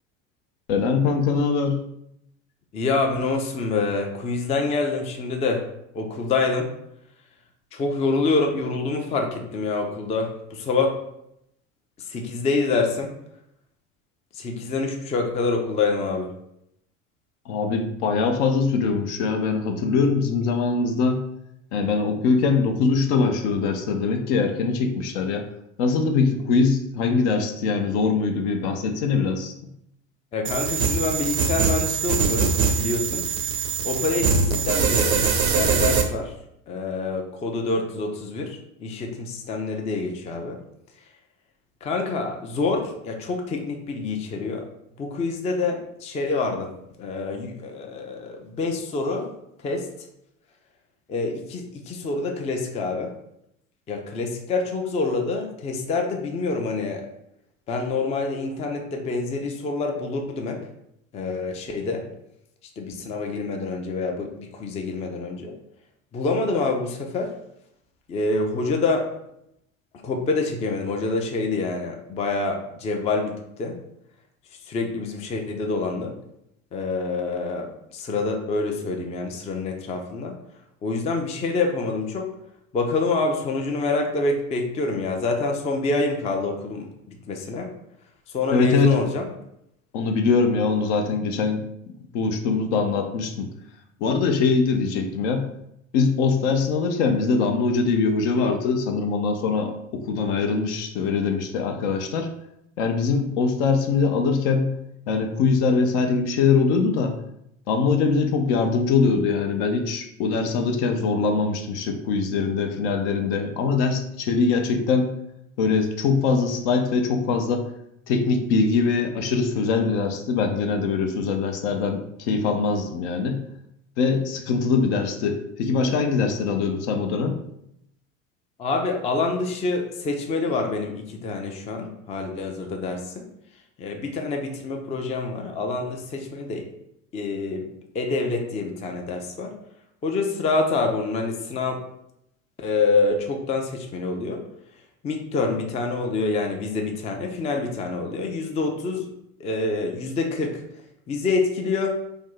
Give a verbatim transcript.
Selam kanka, ne haber? İyi abi ne olsun be. Quizden geldim şimdi de. Okuldaydım. Çok yoruluyorum. Yorulduğumu fark ettim ya okulda. Bu sabah sekizdeydi dersim. sekizden üç buçuğa kadar okuldaydım abi. Abi bayağı fazla sürüyormuş ya. Ben hatırlıyorum bizim zamanımızda yani ben okuyorken dokuz buçukta başlıyordu dersler. Demek ki erkeni çekmişler ya. Nasıldı peki quiz? Hangi dersti yani? Zor muydu? Bir bahsetsene biraz. Ya kanka şimdi ben bilgisayar mühendisliği okuyorum biliyorsun. Operating sistemleri bir tane ders var. Ee, kodu dört yüz otuz bir. İşletim sistemleri diye geçiyor abi. Kanka zor ya çok teknik bilgi içeriyor. Bu quizde de şey vardı. beş soru test, e, iki iki soru da klasik abi. Ya klasikler çok zorladı. Testlerde bilmiyorum hani ben normalde internette benzeri sorular bulurdum hep e, şeyde işte bir sınava girmeden önce veya bu- bir quiz'e girmeden önce. Bulamadım abi bu sefer. E, hoca da kopya da çekemedim. Hoca da şeydi yani bayağı cevval bir tipti. Sürekli bizim şehirde dolandı. Ee, sırada öyle söyleyeyim yani sıranın etrafında. O yüzden bir şey de yapamadım çok. Bakalım abi sonucunu merakla bek- bekliyorum ya. Zaten son bir ayım kaldı okulun bitmesine. Sonra Evet, mezun evet, olacağım. onu biliyorum ya. Onu zaten geçen buluştuğumuzda anlatmıştın. Bu arada şey de diyecektim ya. Biz O S dersini alırken bizde Damla Hoca diye bir hoca vardı. Sanırım ondan sonra okuldan ayrılmış işte öyle demişti arkadaşlar. Yani bizim O S dersimizi alırken yani quizler vesaire gibi şeyler oluyordu da Damla Hoca bize çok yardımcı oluyordu yani. Ben hiç o dersi alırken zorlanmamıştım işte quizlerinde, finallerinde. Ama ders içeriği gerçekten böyle çok fazla slide ve çok fazla teknik bilgi ve aşırı sözel bir dersti. Ben genelde böyle sözel derslerden keyif almazdım yani. Ve sıkıntılı bir dersti. Peki başka hangi dersler alıyordun sen bu dönem? Abi alan dışı seçmeli var benim iki tane şu an halihazırda hazırda dersim. Ee, bir tane bitirme projem var. Alan dışı seçmeli de e, E-Devlet diye bir tane ders var. Hoca Sıraat abi onun hani sınav e, çoktan seçmeli oluyor. Midterm bir tane oluyor yani vize bir tane, final bir tane oluyor. Yüzde otuz, e, yüzde kırk vize etkiliyor.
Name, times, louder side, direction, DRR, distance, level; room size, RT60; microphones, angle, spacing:
voice 1, 0.7-1.8 17.5-21.2 21.7-25.5 25.8-29.5 88.5-88.9 89.9-91.6 92.1-93.5 94.0-95.5 95.9-102.3 102.8-104.7 105.1-107.1 107.7-115.1 115.6-117.7 118.1-123.4 124.0-127.4, left 4 dB, 60° left, 5 dB, 0.6 m, -22 dB
voice 2, 2.7-5.7 5.9-6.7 7.7-11.0 12.1-13.1 14.3-16.3 30.3-33.3 33.8-36.3 36.7-40.6 41.8-44.7 45.0-46.7 47.0-49.3 49.6-49.9 51.1-53.1 53.9-57.0 57.7-60.6 61.1-62.0 62.8-65.5 66.1-67.3 68.1-69.1 70.0-73.7 74.7-76.1 76.7-80.3 80.8-82.3 82.7-87.7 88.3-89.3 128.6-133.2 133.8-136.7 137.1-137.7 137.9-139.5 140.0-141.8 142.6-144.4 145.0-149.1 149.4-150.6 151.1-152.0, left 3 dB, 15° left, 3 dB, 0.4 m, -26 dB
sound 1, 30.4-36.0, right 5 dB, 80° right, 0.6 m, -22 dB
2.6 x 2.1 x 3.8 m, 0.78 s
hypercardioid pair, 75°, 41 cm